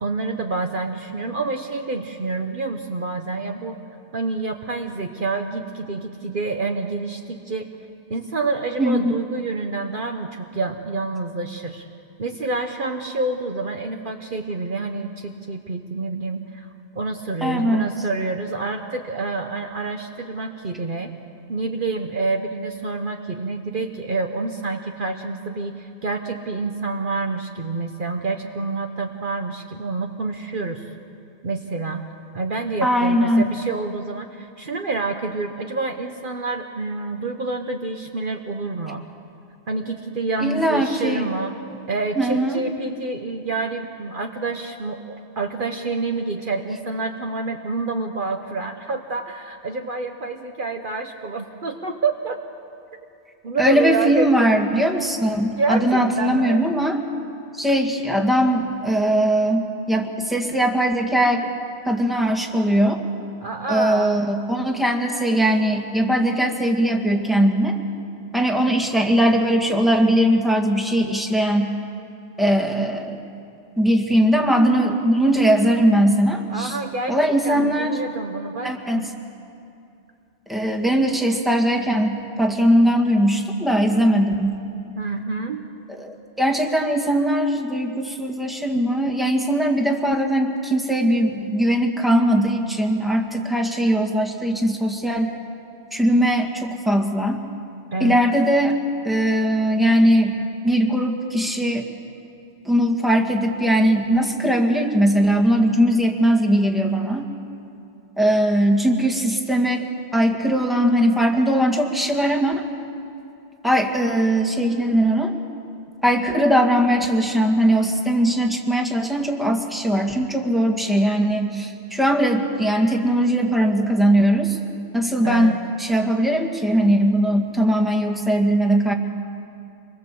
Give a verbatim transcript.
Onları da bazen düşünüyorum ama şeyi de düşünüyorum biliyor musun bazen ya bu hani yapay zeka gitgide gitgide yani geliştikçe insanlar Hı acaba hı. duygu yönünden daha mı çok ya- yalnızlaşır? Mesela şu an bir şey olduğu zaman en ufak şeyde bile hani ChatGPT ne bileyim ona soruyoruz buna Evet. soruyoruz artık e, a- araştırmak yerine ne bileyim e, birine sormak yerine direkt e, onu sanki karşımızda bir gerçek bir insan varmış gibi mesela gerçek bir muhatap varmış gibi onunla konuşuyoruz mesela. Yani ben de yapıyorum mesela bir Aynen. şey olduğu zaman şunu merak ediyorum acaba insanlar ım, duygularında değişmeler olur mu? Hani gitgide İlla yalnızlaşır ki. mı? Ee, Hı hı. ChatGPT yani arkadaş mı arkadaş yerine mi geçer? İnsanlar tamamen onunla mı bağ kurar? Hatta acaba yapay zekaya da aşık olur mu? Bunu da Öyle bir merak film ediyorum. var biliyor musun? Adını Gerçekten hatırlamıyorum mi? ama şey adam e, yap, sesli yapay zeka kadına aşık oluyor. E, Aa, onu kendisi yani yapay zeka sevgili yapıyor kendine. Hani onu işleyen ileride böyle bir şey olabilir mi tarzı bir şey işleyen e, bir filmde ama adını bulunca yazarım ben sana. aha Valla gerçekten insanlar bilmiyordum bunu bak. evet e, benim de şey stajdayken patronumdan duymuştum da izlemedim. Hı hı. Gerçekten insanlar duygusuzlaşır mı? Ya insanlar bir defa zaten kimseye bir güveni kalmadığı için artık her şey yozlaştığı için sosyal çürüme çok fazla. Evet. İleride de e, yani bir grup kişi bunu fark edip yani nasıl kırabilir ki mesela buna gücümüz yetmez gibi geliyor bana. E, çünkü sisteme aykırı olan hani farkında olan çok kişi var ama ay, e, şey ne denir ona? Aykırı davranmaya çalışan, hani o sistemin içine çıkmaya çalışan çok az kişi var. Çünkü çok zor bir şey. Yani şu an bile yani teknolojiyle paramızı kazanıyoruz. Nasıl Evet. ben şey yapabilirim ki hani bunu tamamen yok sayabilirim ya da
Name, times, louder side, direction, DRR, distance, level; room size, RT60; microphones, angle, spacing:
voice 1, 0.0-3.8 4.1-7.7 8.1-11.8 12.2-16.7 16.9-21.1 21.5-30.9 31.4-32.0 32.3-39.0 39.7-41.6 41.9-52.4 53.4-54.6 55.6-56.6 63.4-64.2 76.5-77.2 77.4-79.1 80.6-80.7 85.0-85.6 97.9-98.2 125.2-125.5, right 3 dB, 50° right, 4 dB, 1.2 m, -28 dB
voice 2, 8.8-9.1 17.4-17.9 32.8-33.4 40.4-41.3 42.2-42.6 53.6-57.0 57.5-61.5 61.9-63.0 63.7-67.8 68.3-71.7 72.4-73.2 73.8-76.8 77.1-78.0 78.6-79.0 80.5-84.6 85.9-95.3 95.9-97.4 98.0-98.8 99.0-100.3 100.6-101.9 102.7-107.3 108.2-109.8 110.1-112.7 113.6-115.3 116.0-124.6 124.9-128.9, equal, ahead, 2 dB, 2.0 m, -20 dB
26.5 x 22.0 x 7.7 m, 2.6 s
omnidirectional pair, 1.1 m